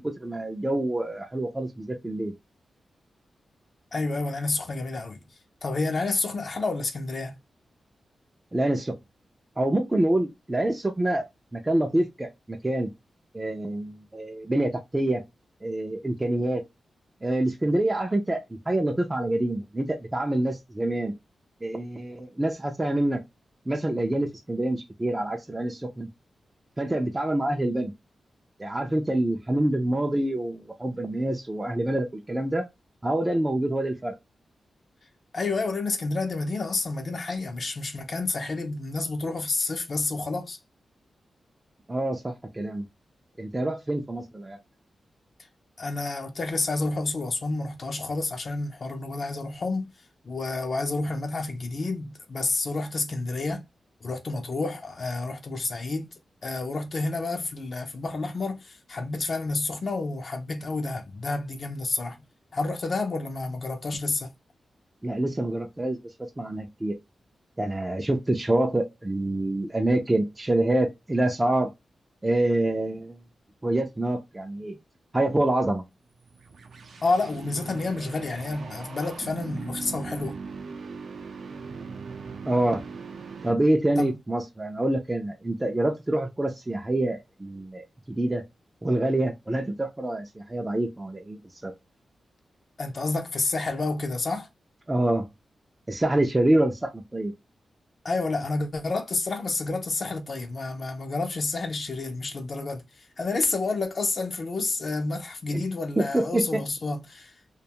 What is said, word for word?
كتر ما الجو حلو خالص بالذات بالليل. ايوه ايوه، العين السخنه جميله قوي. طب هي العين السخنه احلى ولا اسكندريه؟ العين السخنه، او ممكن نقول العين السخنه مكان لطيف كمكان، آه، آه، بنيه تحتيه، آه، امكانيات. آه، الاسكندريه عارف انت الحاجه اللطيفه على قديمه ان انت بتعامل ناس زمان، آه، ناس حاساها منك. مثلا الاجانب في اسكندريه مش كتير على عكس العين السخنه، فانت بتتعامل مع اهل البلد. يعني عارف انت الحنين للماضي وحب الناس واهل بلدك والكلام ده، هو ده الموجود، هو ده الفرق. ايوه ايوه، لان اسكندريه دي مدينه اصلا، مدينه حقيقه، مش مش مكان ساحلي الناس بتروحه في الصيف بس وخلاص. اه صح كلامك. انت رحت فين في مصر بقى؟ انا قلت لك لسه عايز اروح الاقصر واسوان، ما رحتهاش خالص عشان حوار النوبه ده، عايز اروحهم و... وعايز اروح المتحف الجديد. بس رحت اسكندريه ورحت مطروح، آه رحت بورسعيد، آه ورحت هنا بقى في ال... في البحر الاحمر. حبيت فعلا السخنه، وحبيت قوي دهب. دهب دي جامده الصراحه. هل رحت دهب ولا ما ما جربتهاش لسه؟ لا لسه ما جربتهاش بس بسمع عنها كتير. يعني شفت الشواطئ، الاماكن، الشاليهات، الاسعار، آه، وجدت هناك يعني حاجه فوق العظمه. اه لا، وميزتها ان هي مش غاليه، يعني هي في بلد فعلا رخيصه وحلوه. اه. طب ايه تاني طب في مصر؟ يعني اقول لك انا، انت جربت تروح القرى السياحيه الجديده والغاليه، ولا انت بتروح قرى سياحيه ضعيفه، ولا ايه بالظبط؟ انت قصدك في الساحل بقى وكده، صح؟ اه. الساحل الشرير ولا الساحل الطيب؟ ايوه، لا انا جربت الصراحه، بس جربت الساحل الطيب، ما ما ما جربتش الساحل الشرير، مش للدرجه دي. انا لسه بقول لك اصلا فلوس، آه، متحف جديد ولا اقصر واسوان؟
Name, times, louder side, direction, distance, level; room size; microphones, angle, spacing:
voice 1, 0.0-2.3 8.5-9.0 9.6-11.2 11.5-12.9 13.3-15.2 15.6-16.6 17.2-21.1 21.6-23.2 23.7-26.1 26.8-27.9 28.6-32.6 33.0-34.1 41.9-42.9 43.4-44.6 65.0-66.0 66.4-67.0 67.6-71.7 72.2-73.2 73.6-74.8 75.1-75.8 82.5-82.8 83.4-88.4 88.8-91.7 94.9-95.3 95.9-97.3 106.0-106.6, right 1 dB, 20° right, 0.4 m, -26 dB
voice 2, 3.9-5.2 5.6-7.4 35.3-40.6 45.8-49.9 50.2-53.6 54.0-56.1 56.4-62.2 62.5-64.3 77.0-80.4 84.0-84.2 92.8-94.5 98.0-107.3, left 3 dB, 50° left, 0.5 m, -29 dB
sound 1, 76.1-84.0, right 4 dB, 75° right, 0.5 m, -40 dB
2.4 x 2.2 x 2.7 m
wide cardioid pair, 100°, 0 cm